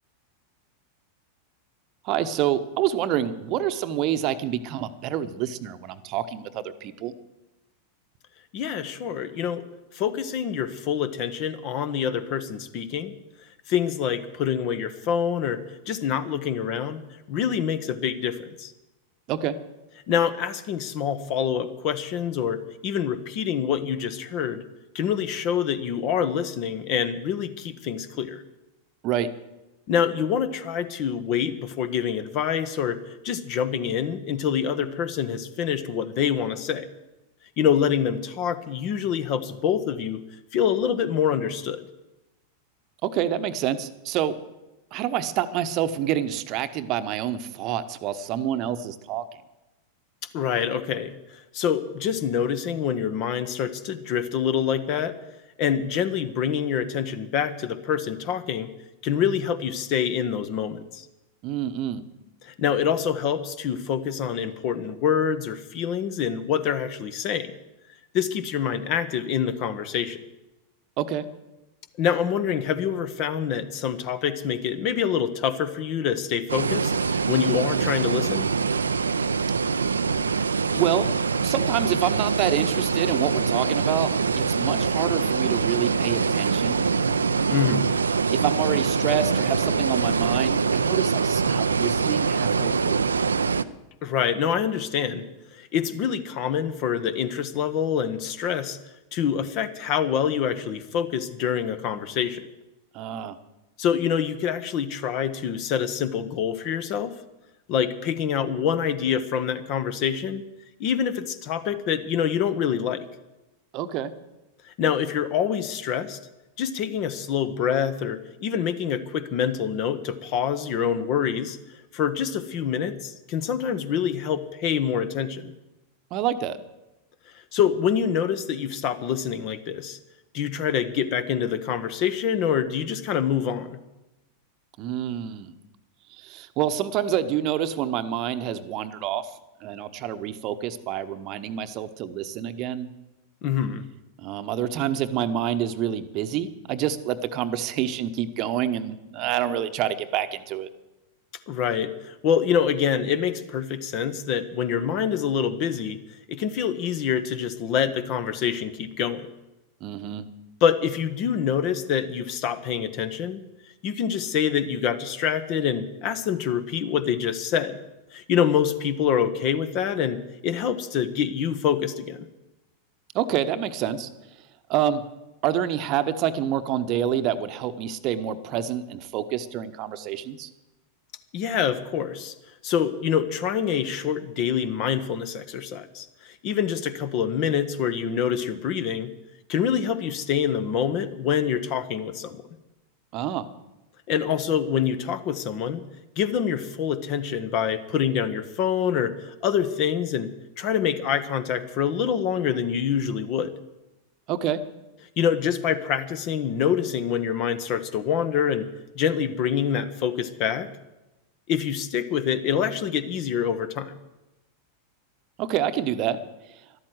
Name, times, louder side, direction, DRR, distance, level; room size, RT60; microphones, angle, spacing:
voice 1, 2.0-7.1 19.3-19.5 29.0-29.3 43.0-44.3 44.9-49.2 61.4-62.0 71.0-71.3 80.7-81.1 81.4-84.1 84.4-86.8 88.3-93.0 102.9-103.4 113.7-114.1 126.1-126.6 134.8-135.5 136.1-139.2 139.6-142.9 144.2-150.7 159.8-160.2 173.1-174.1 174.7-175.0 175.4-180.5 193.1-193.5 204.3-204.6 215.4-216.2, right 10 dB, 40° right, 11 dB, 0.9 m, -27 dB
voice 2, 8.5-9.6 9.9-13.1 13.7-17.0 17.3-18.7 20.1-24.6 24.9-28.4 29.9-36.9 37.6-40.2 40.5-41.8 50.3-55.2 55.6-58.7 59.0-61.1 62.4-67.5 68.1-70.2 72.0-78.5 87.5-88.0 94.0-95.2 95.5-98.8 99.1-102.5 103.8-107.1 107.7-110.4 110.8-113.1 114.6-116.2 116.6-121.6 121.9-125.5 127.5-130.0 130.3-133.8 143.4-143.8 151.5-156.0 156.3-159.3 160.6-163.4 163.8-167.8 168.1-172.3 181.3-182.3 182.6-189.1 189.5-192.4 194.1-195.8 196.2-200.3 200.6-203.5 205.2-208.7 208.9-210.7 211.5-213.9, left 8 dB, 40° left, 13 dB, 1.1 m, -26 dB
sound 1, 76.5-93.6, right 5 dB, 75° right, 0.5 m, -24 dB
13.0 x 12.0 x 7.9 m, 1.0 s
figure-of-eight pair, 90°, 0 cm